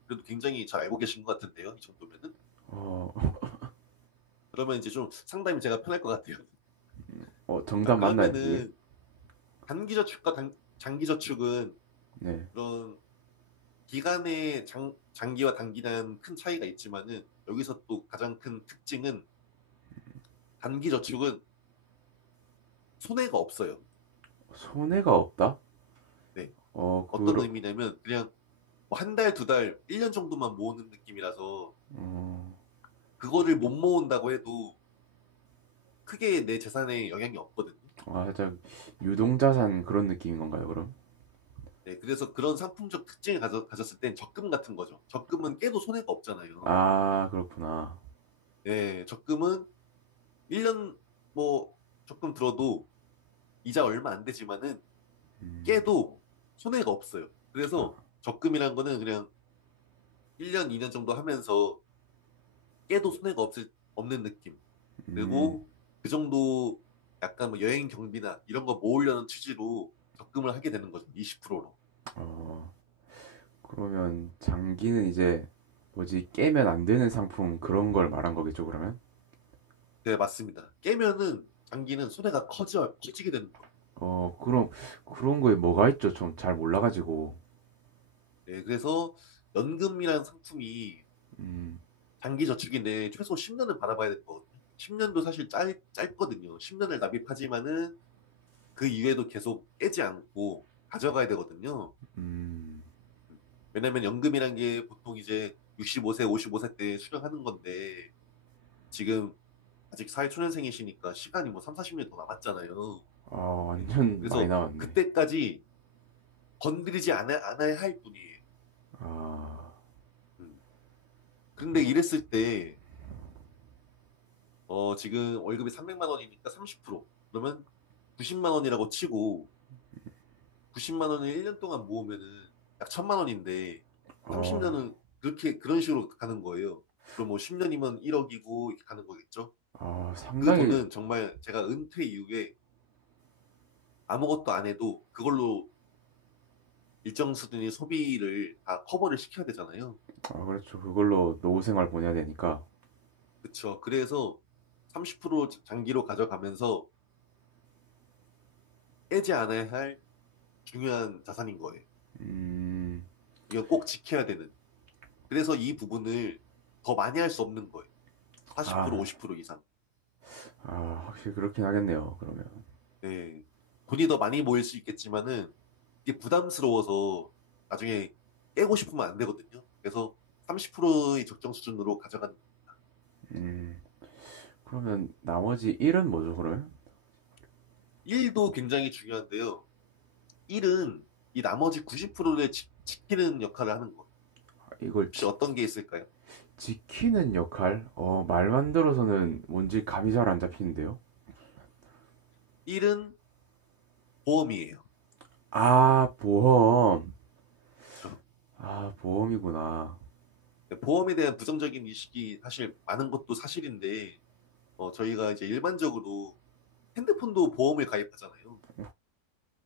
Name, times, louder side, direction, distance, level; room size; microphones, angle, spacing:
voice 1, 0.1-1.7 2.2-2.3 4.5-6.4 8.0-8.7 9.7-10.5 10.8-11.7 12.5-13.0 13.9-18.6 18.9-19.2 20.6-21.4 23.0-23.8 26.4-26.5 27.1-28.3 28.9-31.7 33.2-34.7 36.1-37.7 41.9-46.7 48.6-49.7 50.5-50.9 51.4-51.7 52.2-52.8 53.6-54.8 55.6-56.2 56.6-57.3 57.5-57.9 58.2-59.3 60.4-61.8 62.9-63.7 64.0-64.6 65.2-65.7 66.0-66.8 67.2-69.9 70.3-71.7 80.1-81.5 81.7-83.5 88.5-91.0 92.2-94.4 94.8-97.9 98.8-100.6 100.9-101.9 103.7-105.5 105.8-108.1 108.9-109.3 110.0-113.0 114.3-114.5 115.0-115.6 116.6-118.4 120.4-120.6 121.6-122.8 124.7-127.0 127.3-127.6 128.2-129.5 130.7-132.5 132.8-133.8 134.3-134.9 135.2-136.8 137.2-139.5 140.4-142.5 144.1-145.7 147.0-149.9 153.5-154.4 154.9-156.8 159.1-160.0 160.7-161.8 163.5-164.5 165.3-166.4 166.8-167.8 168.6-169.6 173.0-173.4 173.9-175.5 176.1-177.3 177.7-178.1 178.6-180.1 180.5-182.3 188.1-189.6 190.5-191.0 191.3-193.9 195.1-196.0 202.7-203.1 204.3-204.8 208.0-208.2 210.7-214.1 214.8-216.3 217.0-218.6, left 7 dB, 70° left, 0.6 m, -31 dB
voice 2, 2.7-3.7 7.1-8.6 12.2-12.5 24.5-25.6 26.7-27.4 31.9-32.6 38.1-40.9 46.7-48.0 55.4-55.7 65.1-65.5 72.2-72.7 73.1-73.4 73.8-75.5 76.0-79.0 84.0-87.3 91.4-91.8 102.2-102.8 113.3-114.9 119.0-119.7 123.1-123.3 134.2-134.7 137.1-137.2 139.8-140.8 150.2-152.6 162.2-163.0 168.7-169.1 170.2-172.6 183.3-186.7 194.8-195.3 196.3-201.0 201.4-201.5 205.5-207.1 207.8-208.1 208.6-210.0 218.8-218.9, right 7 dB, 85° right, 0.6 m, -28 dB
5.1 x 2.9 x 2.8 m
omnidirectional pair, 1.8 m